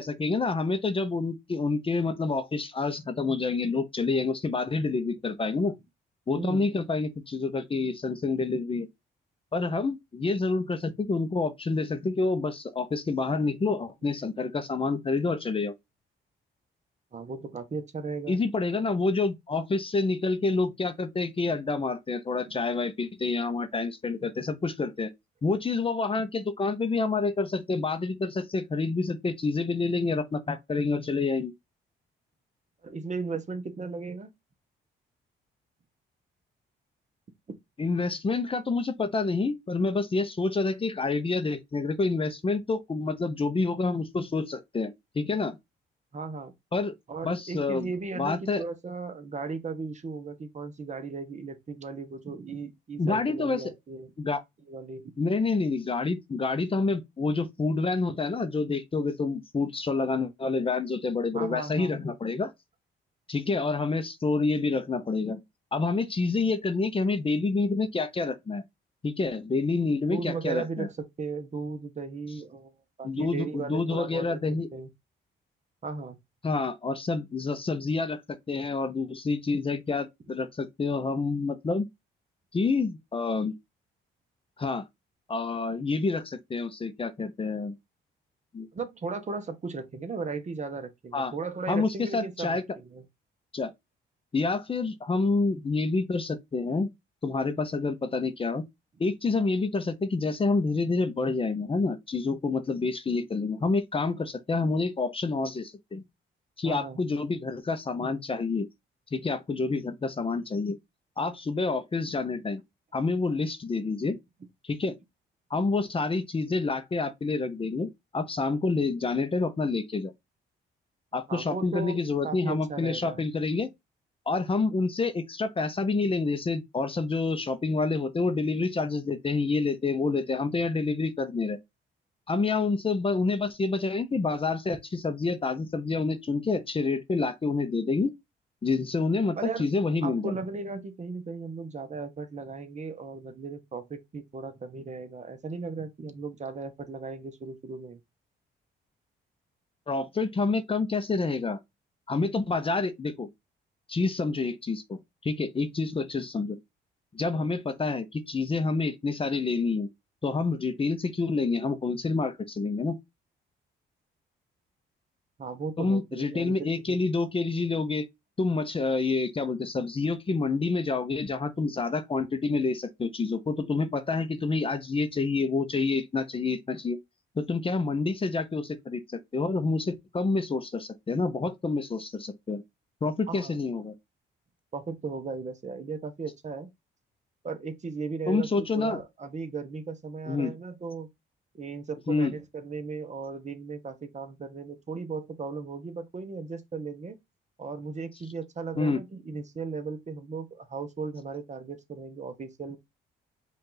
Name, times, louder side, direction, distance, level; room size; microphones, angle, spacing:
voice 1, 0.0-5.7 6.3-8.9 9.5-15.7 18.3-25.1 25.4-31.5 37.8-45.6 46.7-46.9 47.2-47.9 48.2-48.6 53.0-53.6 54.2-54.4 55.2-62.5 63.3-65.4 65.7-68.6 69.0-70.9 73.0-74.7 76.4-78.2 78.5-81.9 82.5-83.5 84.6-84.8 85.3-87.7 88.5-88.7 91.1-91.3 91.7-92.6 93.5-93.7 94.3-96.9 97.2-98.6 99.0-106.0 106.6-108.7 109.1-110.8 111.2-112.6 112.9-114.2 114.6-114.9 115.5-120.1 121.1-123.7 124.3-131.6 132.3-138.1 138.6-140.3 149.9-151.6 152.1-153.3 153.9-156.6 157.1-159.9 160.2-163.0 165.8-168.1 168.4-177.0 177.4-182.6 183.0-183.9 188.3-189.0 190.3-190.5 192.1-192.3 198.8-199.0, left 3 dB, 25° left, 0.7 m, -28 dB
voice 2, 6.3-6.8 17.1-18.4 32.8-34.3 46.1-46.5 47.1-54.1 54.7-55.1 61.3-62.1 70.0-74.4 74.7-74.9 75.8-76.2 88.7-93.0 106.6-107.0 121.3-123.2 139.4-139.7 140.0-148.0 157.3-157.5 165.4-167.0 183.3-183.6 184.7-186.7 187.4-191.1 191.5-197.2 197.6-202.8, right 4 dB, 35° right, 1.0 m, -36 dB
5.2 x 2.6 x 3.9 m
cardioid pair, 90°, 20 cm